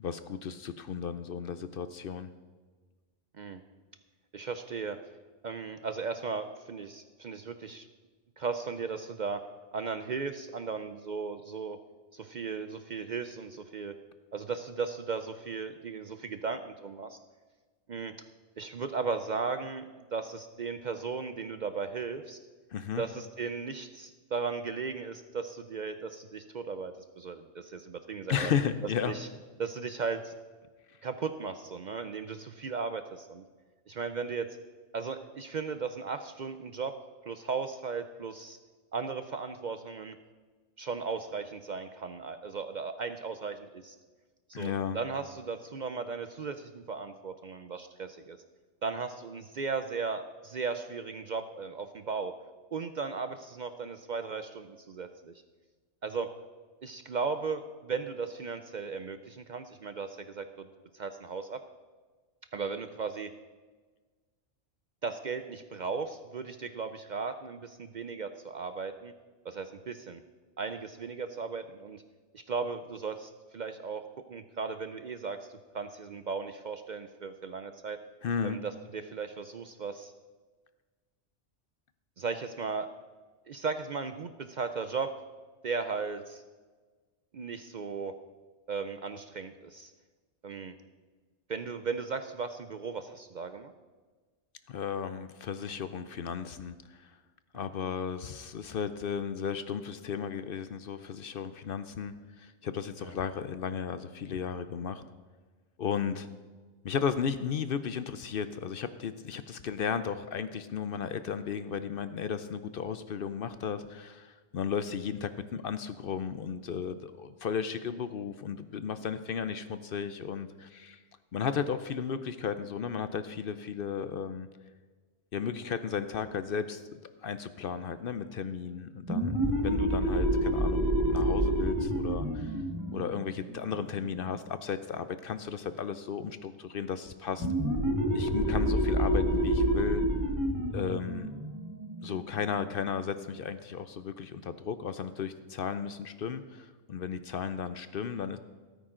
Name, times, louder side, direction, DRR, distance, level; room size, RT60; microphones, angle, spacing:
voice 1, 0.0-2.3 22.7-23.0 28.3-29.1 44.5-45.0 78.2-78.6 94.7-97.2 97.5-105.0 105.8-106.3 106.8-121.0 121.3-124.5 125.3-132.6 132.9-137.5 138.1-140.0 140.7-141.3 142.0-148.4, left 7 dB, 60° left, 12 dB, 0.7 m, -34 dB
voice 2, 4.3-5.0 5.4-7.9 8.4-9.4 9.7-11.8 12.1-13.9 14.3-17.2 17.9-18.1 18.6-19.8 20.1-22.4 23.0-28.5 29.1-29.3 29.6-30.3 31.0-33.4 33.9-34.5 34.9-36.9 37.3-38.6 38.9-40.2 40.8-44.0 44.5-48.4 48.8-52.3 52.7-55.3 56.0-56.3 56.8-60.7 60.9-61.6 62.5-63.3 65.0-69.1 69.4-70.2 70.6-72.0 72.3-78.0 78.4-80.1 82.2-82.9 83.5-85.1 85.6-86.4 87.3-88.1 88.7-89.9 90.4-90.7 91.5-93.7 103.0-103.1 129.6-129.7, right 5 dB, 55° right, 9 dB, 0.6 m, -36 dB
sound 1, 129.0-134.4 137.4-142.7, right 1 dB, 15° right, 1.2 m, -29 dB
14.0 x 13.0 x 3.8 m, 1.4 s
omnidirectional pair, 1.2 m